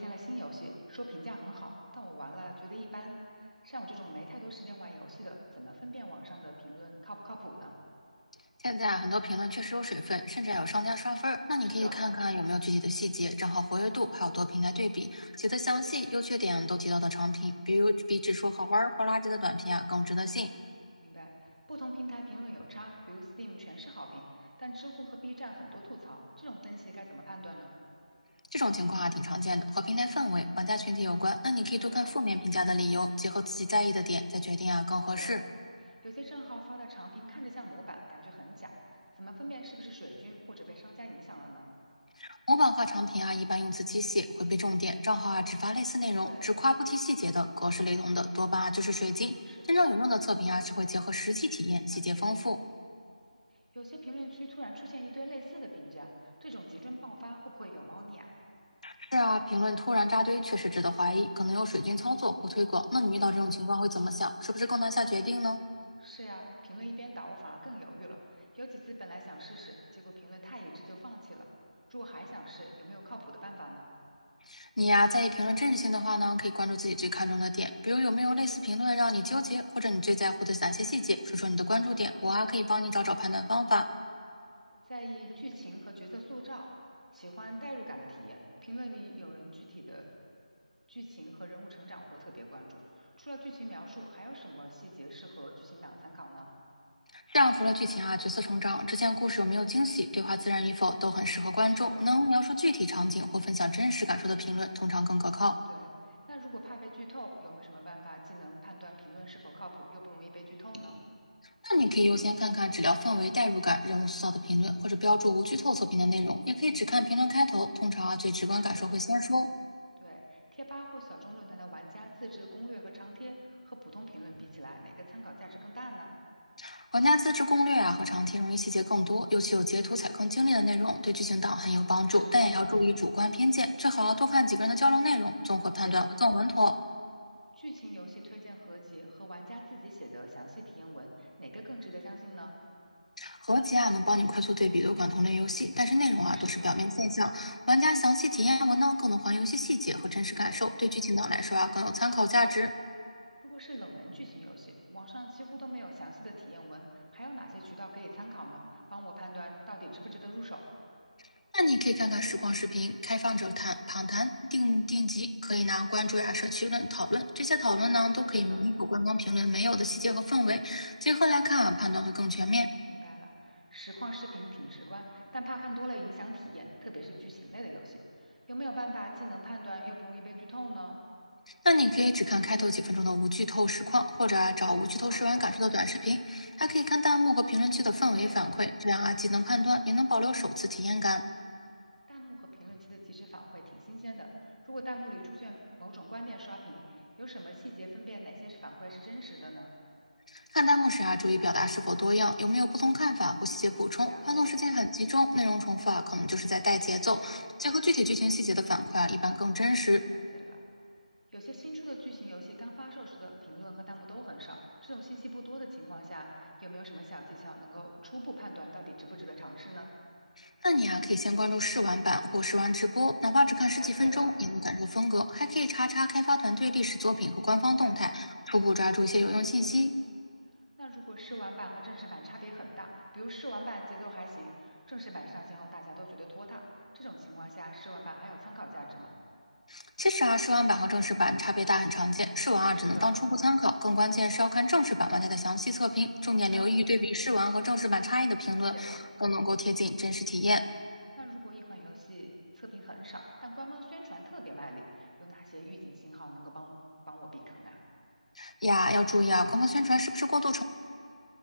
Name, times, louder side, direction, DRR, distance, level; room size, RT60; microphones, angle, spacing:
voice 1, 0.0-7.7 11.6-12.0 15.4-15.9 21.0-27.7 31.6-32.1 35.0-35.3 35.8-38.7 39.2-41.7 46.2-46.5 49.4-49.8 51.9-52.3 53.7-58.3 63.1-63.4 66.0-71.5 71.9-73.9 78.3-78.5 81.8-82.4 84.7-86.7 87.1-90.1 90.9-96.5 101.7-102.1 105.7-111.0 118.5-118.9 120.0-126.1 132.1-132.5 135.6-136.0 137.6-142.6 146.3-146.8 150.4-150.7 153.4-160.6 167.9-168.6 172.9-181.0 185.0-185.5 188.1-188.5 192.1-199.7 204.0-204.5 207.1-207.3 210.1-210.6 211.3-219.9 223.5-224.4 227.6-228.0 230.8-236.6 236.9-239.1 242.7-243.1 246.3-246.7 248.5-249.0 251.2-256.7 257.1-257.8, right 1 dB, 75° right, -1 dB, 3.6 m, -43 dB
voice 2, 8.6-20.5 28.5-35.4 42.2-49.3 49.7-52.6 58.8-65.6 74.5-83.9 97.3-105.6 111.6-119.5 126.6-136.8 143.2-152.7 161.5-172.7 181.6-191.2 200.3-210.0 220.6-229.9 239.7-250.6 258.4-260.6, left 2 dB, 60° left, 11 dB, 0.9 m, -28 dB
24.5 x 8.7 x 5.9 m, 2.3 s
figure-of-eight pair, 165°, 4 cm